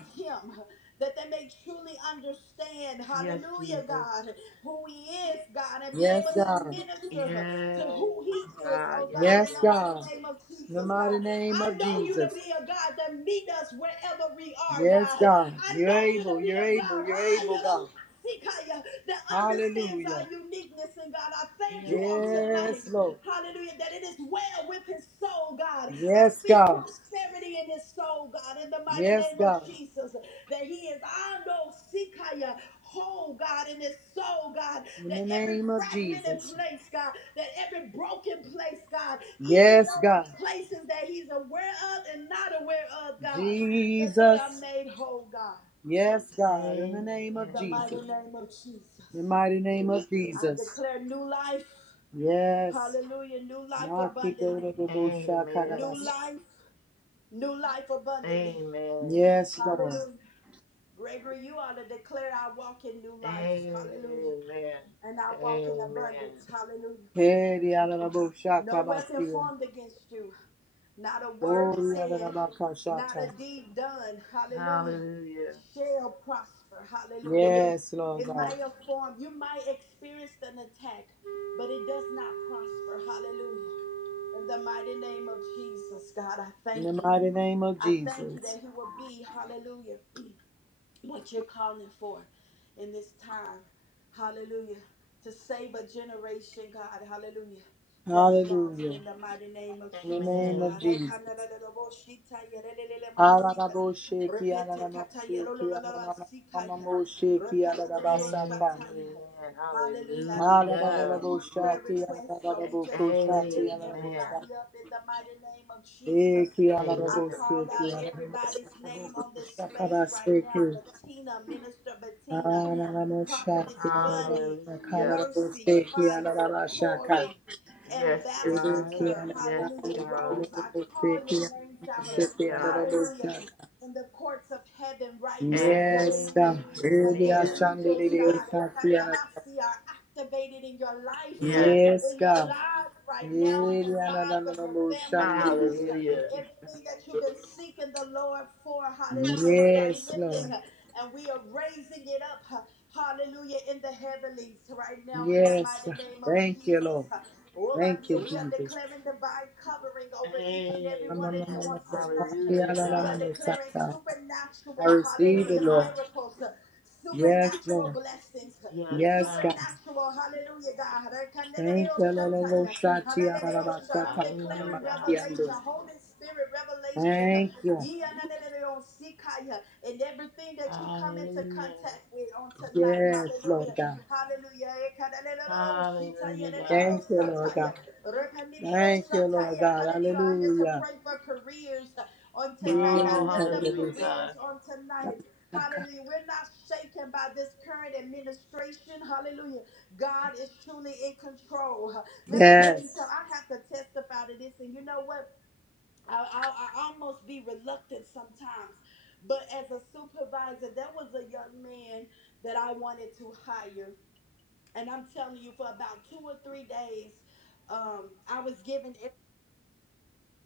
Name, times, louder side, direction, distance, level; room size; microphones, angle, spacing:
voice 1, 0.0-26.9 27.1-45.7 47.4-49.2 50.3-52.0 52.7-54.9 55.7-56.7 57.3-58.6 59.6-60.3 60.9-63.5 63.7-64.3 65.0-67.1 68.6-70.5 71.0-72.5 72.9-75.0 75.7-77.4 78.2-81.0 81.6-83.6 84.3-87.1 87.8-90.4 91.0-92.3 92.8-93.7 94.1-94.9 95.2-97.7 98.1-103.3 104.2-106.9 107.3-109.2 109.7-110.6 110.9-116.4 117.1-122.7 123.3-124.5 124.9-126.4 126.7-127.3 127.9-132.2 132.6-133.5 133.8-136.6 137.0-141.7 142.0-146.0 146.3-160.5 160.8-162.4 162.9-166.7 167.0-168.8 169.2-172.7 173.1-183.8 184.1-205.4 206.0-213.9 214.7-219.1, left 3 dB, 35° left, 0.7 m, -36 dB
voice 2, 3.1-4.0 7.1-8.1 8.6-9.8 21.7-22.6 46.5-47.6 54.9-56.0 58.2-59.2 63.2-64.8 65.3-66.4 74.5-75.6 99.9-100.8 108.0-111.3 112.6-114.4 116.8-117.4 123.8-125.3 127.8-129.6 130.0-130.5 132.0-132.9 135.5-137.7 141.4-141.8 145.2-146.3 160.2-163.2 165.3-165.9 168.7-169.6 174.0-175.1 180.7-181.9 185.5-187.0 192.7-194.3, left 4 dB, 80° left, 0.6 m, -32 dB
voice 3, 5.9-6.6 9.2-10.0 10.7-12.3 14.8-17.8 19.3-20.2 21.9-23.1 26.0-26.8 29.0-29.6 35.0-36.4 39.4-40.2 43.4-44.4 45.9-47.7 49.1-50.6 52.1-52.7 53.8-55.9 59.0-60.0 67.2-69.4 71.4-73.2 77.2-78.5 86.8-88.3 88.8-89.4 98.1-99.0 100.0-101.1 103.2-105.0 105.3-106.1 106.5-108.8 110.4-113.8 114.0-114.4 116.1-118.0 118.9-119.1 119.6-120.8 121.5-121.6 122.3-123.6 123.9-124.4 124.7-127.3 128.5-129.3 129.6-129.9 130.3-130.5 130.7-131.5 132.0-133.4 135.4-139.2 141.4-142.5 143.2-145.9 149.1-150.5 155.1-156.0 156.3-157.1 157.7-158.5 161.1-162.0 162.5-163.9 164.8-165.9 167.1-167.9 168.9-169.5 171.6-174.1 175.1-175.5 177.0-177.8 182.7-184.0 186.7-187.7 188.6-190.8 192.6-193.9 202.3-202.8, right 1 dB, 5° right, 0.3 m, -26 dB
sound 1, 81.2-86.1, right 10 dB, 60° right, 0.9 m, -37 dB
4.6 x 2.7 x 2.2 m
head